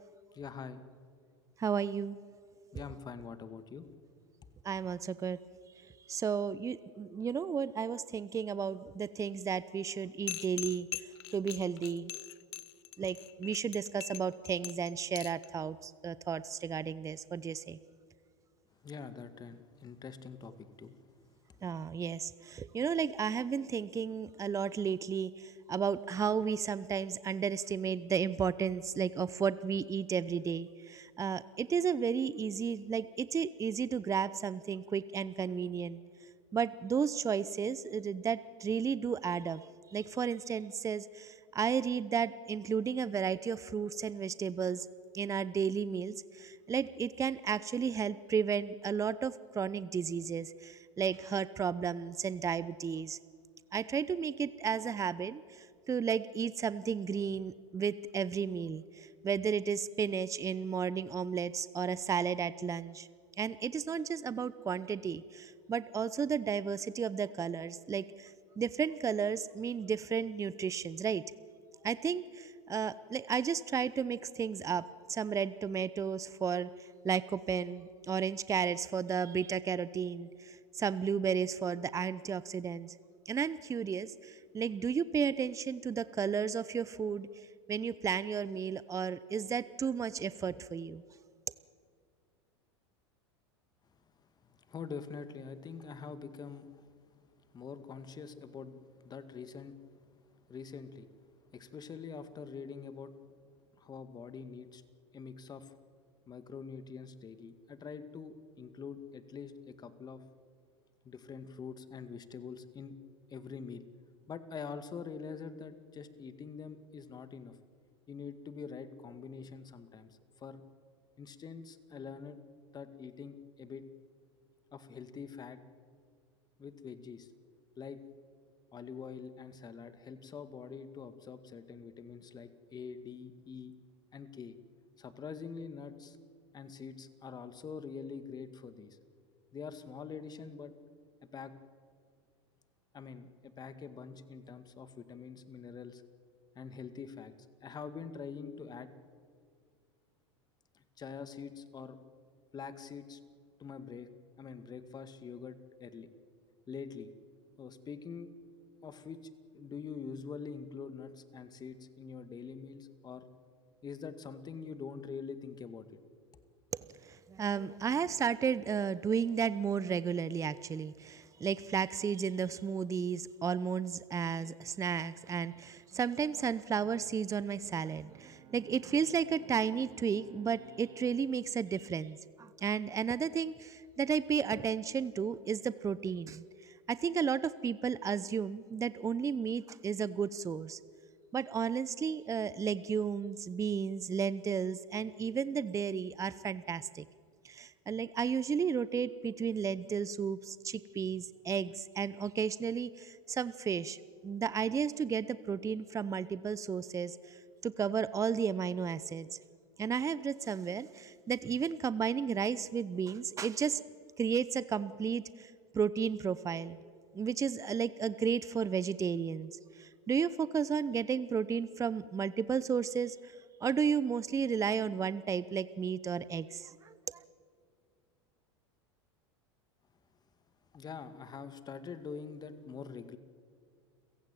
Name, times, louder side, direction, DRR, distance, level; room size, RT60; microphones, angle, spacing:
voice 1, 0.3-0.8 2.7-3.8 18.8-20.9 94.7-96.7 97.5-99.8 100.5-101.1 101.5-103.1 103.8-104.8 105.1-105.7 106.3-110.2 111.1-112.9 113.3-113.9 114.3-117.6 118.1-120.1 120.4-120.6 121.2-122.4 122.7-123.8 124.7-125.6 126.6-127.3 127.8-128.0 128.7-133.7 134.1-134.6 135.0-136.2 136.5-139.0 139.5-140.7 141.3-141.5 142.9-146.0 146.6-147.3 147.6-148.9 150.8-152.0 152.5-153.2 153.6-154.1 154.4-156.1 156.7-157.1 157.6-158.3 158.8-159.2 159.5-163.2 163.8-165.9 230.7-233.2, left 6 dB, 30° left, 11 dB, 2.0 m, -45 dB
voice 2, 1.6-2.2 4.6-5.4 6.1-12.1 13.0-17.8 21.6-36.0 36.5-39.6 39.9-44.9 45.1-53.2 53.7-63.1 63.4-71.2 71.8-74.8 75.1-76.7 77.0-82.9 83.3-87.3 87.7-91.0 167.3-190.8 191.3-197.0 197.4-204.0 204.2-207.4 207.6-209.3 209.8-213.8 214.2-216.8 217.1-219.5 219.8-223.3 223.6-227.2, right 7 dB, 20° right, 17 dB, 0.8 m, -33 dB
sound 1, 10.3-15.5, left 21 dB, 60° left, 0.9 m, -41 dB
Bowed string instrument, 177.2-182.6, right 11 dB, 35° right, 1.7 m, -58 dB
29.5 x 16.0 x 9.1 m, 2.1 s
hypercardioid pair, 90°, 15 cm